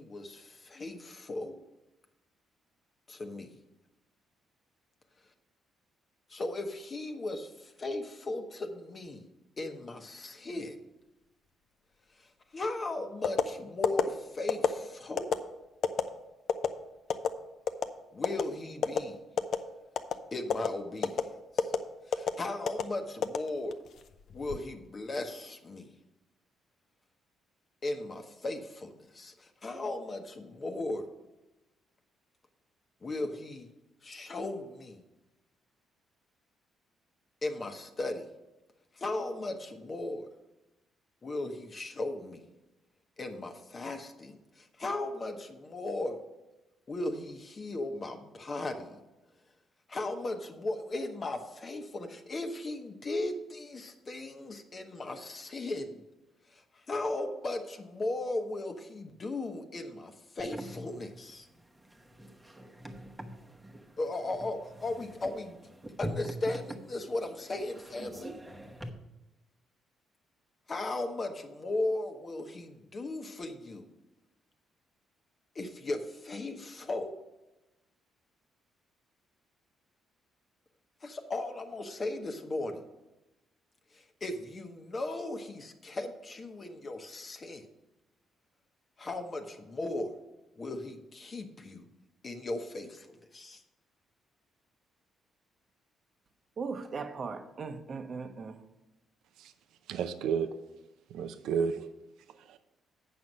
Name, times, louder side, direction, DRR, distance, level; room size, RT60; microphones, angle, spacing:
voice 1, 0.0-1.5 3.1-3.6 5.2-5.3 6.3-9.3 9.6-10.8 12.1-15.3 18.1-19.2 20.3-21.7 22.0-23.8 24.3-25.9 27.8-31.1 33.0-33.7 34.0-35.0 37.4-38.3 38.9-40.3 41.2-42.4 43.2-46.2 46.9-49.0 49.9-56.0 56.5-61.5 64.0-65.6 66.0-68.3 70.7-73.9 75.5-77.1 81.0-82.8 83.9-87.7 89.0-90.1 90.5-91.9 92.2-93.6, left 2 dB, 35° left, 5 dB, 1.0 m, -37 dB
sound 1, 13.2-13.5 13.8-14.0 14.5-14.7 15.2-15.3 15.8-16.0 16.5-16.7 17.1-17.3 17.7-17.9 18.2-18.4 18.8-19.0 19.4-19.6 20.0-20.2 20.5-20.7 21.0-21.2 21.6-21.8 22.1-22.3 22.7-22.8 23.2-23.9 24.3-24.6, left 7 dB, 65° left, 0.6 m, -26 dB
sound 2, 60.4-68.9, equal, 15° right, 1.0 m, -44 dB
voice 2, 96.6-98.6, right 4 dB, 45° right, 8 dB, 0.9 m, -38 dB
voice 3, 99.9-100.5 101.1-101.8 102.5-102.6, right 7 dB, 85° right, 10 dB, 0.5 m, -31 dB
8.5 x 6.2 x 5.3 m, 1.0 s
cardioid pair, 90°, 0 cm